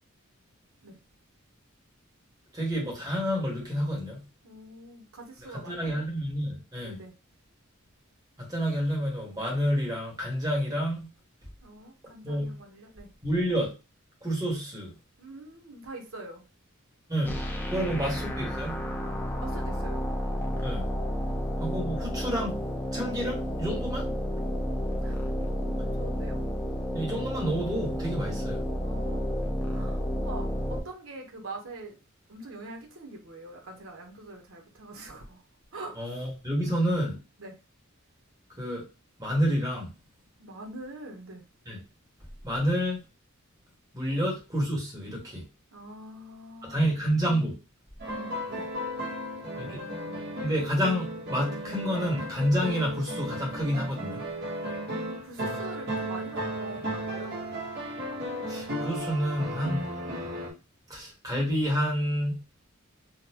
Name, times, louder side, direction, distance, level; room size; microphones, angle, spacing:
voice 1, 2.5-4.2 5.5-7.0 8.4-11.1 12.2-12.6 13.2-13.7 14.2-14.9 17.1-17.4 17.7-18.8 20.6-20.9 21.6-22.6 22.9-24.1 26.9-28.6 36.0-37.2 38.6-38.8 39.2-39.9 41.7-41.8 42.4-43.0 43.9-45.4 46.6-47.6 49.6-49.8 50.4-54.2 58.5-59.9 60.9-62.4, equal, 15° right, 1.3 m, -29 dB
voice 2, 4.4-6.0 6.8-7.1 11.6-13.1 15.2-16.4 17.7-17.9 19.4-20.0 21.3-21.4 24.0-24.7 25.0-26.4 28.2-28.4 28.8-32.0 32.3-35.4 35.7-36.3 36.6-36.7 37.4-37.6 40.4-41.4 44.1-44.2 45.7-47.1 48.0-48.7 49.0-49.3 49.6-50.2 50.5-50.6 54.9-57.5, right 2 dB, 70° right, 0.9 m, -44 dB
sound 1, 17.2-30.8, equal, 10° left, 0.5 m, -31 dB
sound 2, 48.0-60.5, right 1 dB, 50° right, 1.1 m, -35 dB
3.7 x 2.2 x 2.8 m
head